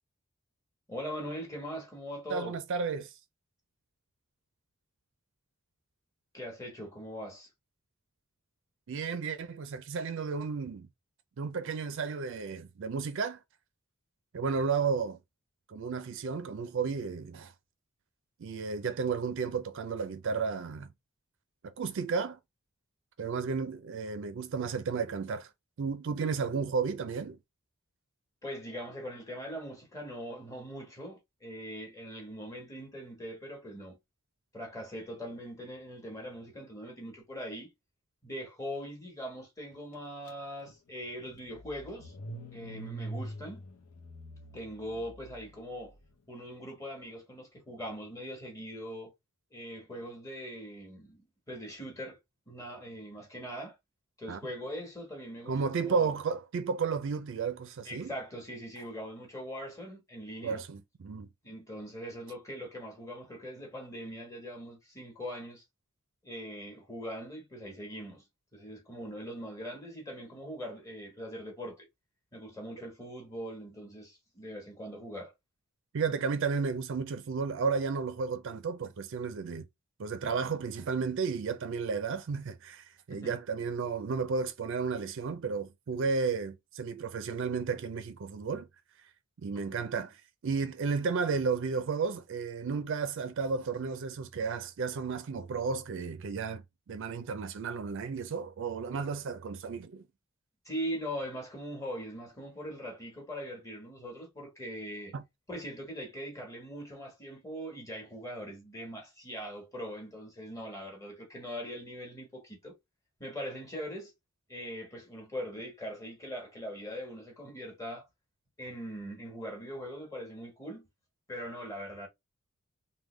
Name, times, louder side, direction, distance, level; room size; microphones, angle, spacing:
voice 1, 0.9-2.6 6.3-7.5 28.4-34.0 34.5-37.7 38.2-42.1 42.5-43.7 44.5-45.9 46.3-49.1 49.5-52.2 52.5-53.7 54.2-56.2 57.8-60.6 61.4-65.6 66.2-68.2 68.5-71.8 72.3-75.3 83.1-83.3 89.5-90.0 100.6-105.1 105.5-112.7 113.2-114.1 114.5-118.0 118.6-120.9 121.3-122.1, equal, 15° left, 1.2 m, -41 dB
voice 2, 2.3-3.1 8.9-10.9 11.4-13.4 14.3-15.2 15.7-17.5 18.4-20.9 21.6-22.4 23.2-25.5 25.8-27.4 54.3-54.4 55.5-58.1 60.4-61.3 75.9-79.7 80.0-88.7 89.4-100.0 105.1-105.2, right 5 dB, 55° right, 0.4 m, -33 dB
Car / Engine starting, 40.3-40.4 40.7-45.9, right 1 dB, 90° left, 0.7 m, -45 dB
3.5 x 2.2 x 3.2 m
head